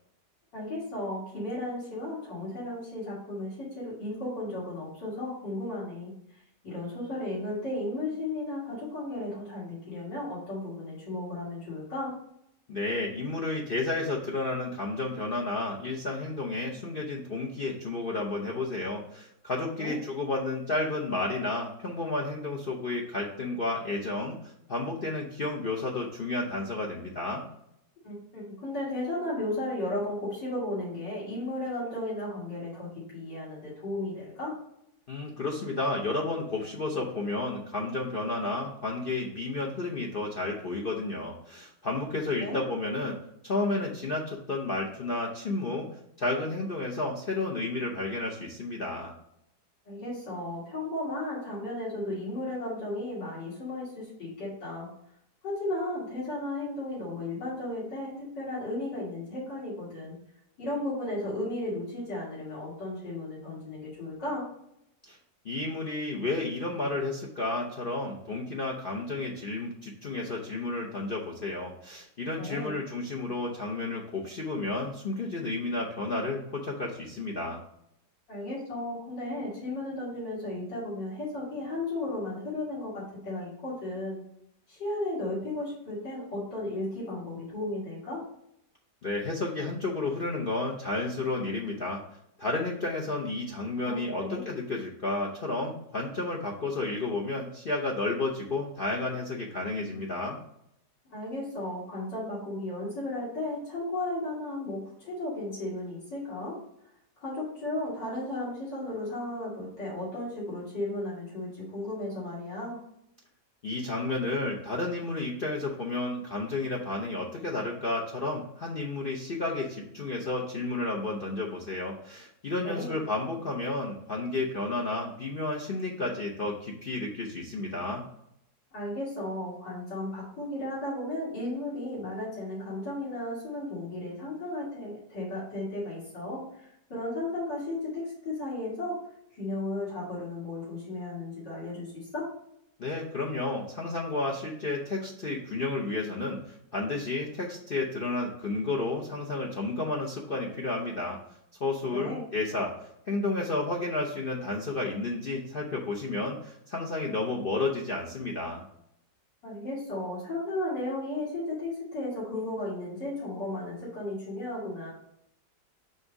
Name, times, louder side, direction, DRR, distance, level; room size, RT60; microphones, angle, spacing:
voice 1, 0.5-12.1 19.8-20.0 28.0-34.6 42.4-42.6 49.8-54.9 55.4-60.2 60.6-64.4 72.4-72.7 78.3-84.2 84.7-88.2 93.8-94.4 101.1-106.6 107.2-112.8 122.6-122.9 128.7-139.0 139.3-142.3 151.9-152.2 159.4-164.9, left 2 dB, 85° left, -9 dB, 3.0 m, -34 dB
voice 2, 12.7-27.4 35.1-43.2 43.4-45.9 46.2-49.1 65.1-65.2 65.4-77.6 89.0-92.0 92.4-100.4 113.6-128.0 142.8-151.2 151.6-152.7 153.1-158.6, left 2 dB, 50° left, -1 dB, 0.7 m, -32 dB
5.3 x 3.5 x 5.0 m, 0.76 s
omnidirectional pair, 1.8 m